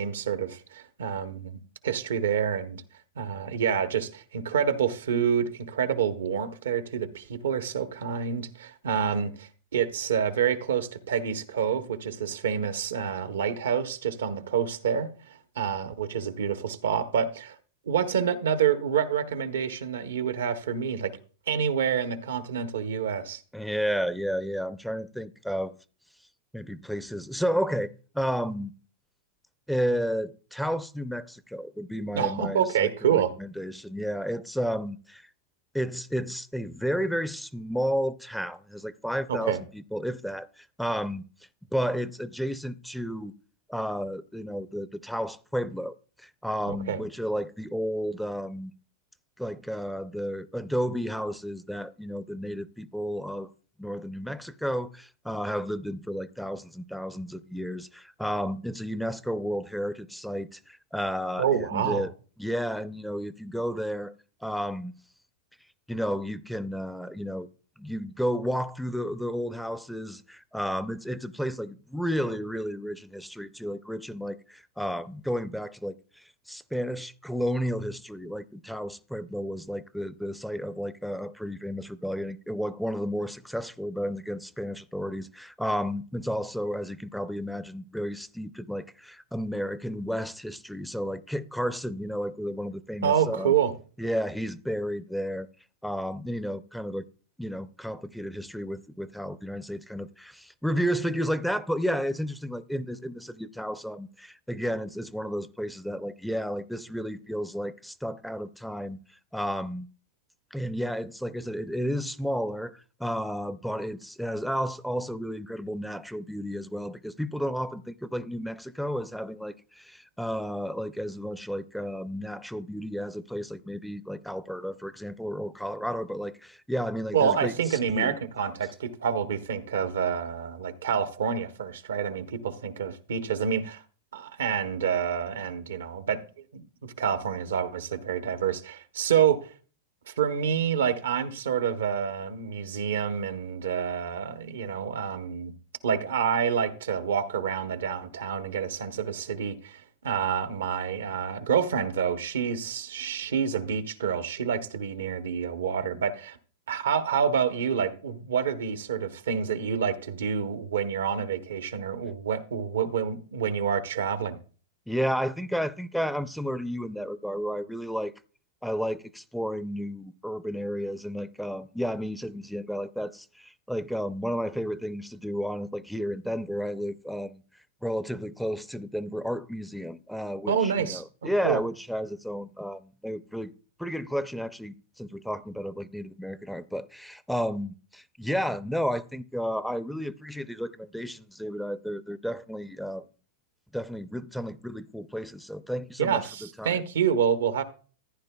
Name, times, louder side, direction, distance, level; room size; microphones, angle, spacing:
voice 1, 0.0-2.8 3.2-15.1 15.6-17.6 17.9-21.2 21.5-23.4 32.1-33.3 39.3-39.6 46.7-47.0 61.4-62.1 93.0-93.7 127.1-133.8 134.1-136.2 136.5-139.5 140.1-145.5 145.8-156.4 156.7-164.4 180.5-181.0 181.4-181.6 196.0-197.6, right 7 dB, 85° right, 0.9 m, -28 dB
voice 2, 23.5-25.7 26.5-28.7 29.7-35.3 35.7-41.2 41.7-43.3 43.7-48.7 49.4-53.5 53.8-62.1 62.4-64.1 64.4-64.9 65.9-67.5 67.8-93.5 94.0-95.5 95.8-97.1 97.4-109.0 109.3-109.9 110.5-128.1 164.9-168.1 168.6-177.4 177.8-183.5 183.8-193.1 193.7-196.8, equal, ahead, 0.4 m, -32 dB
14.5 x 9.8 x 2.2 m
hypercardioid pair, 115°, 0 cm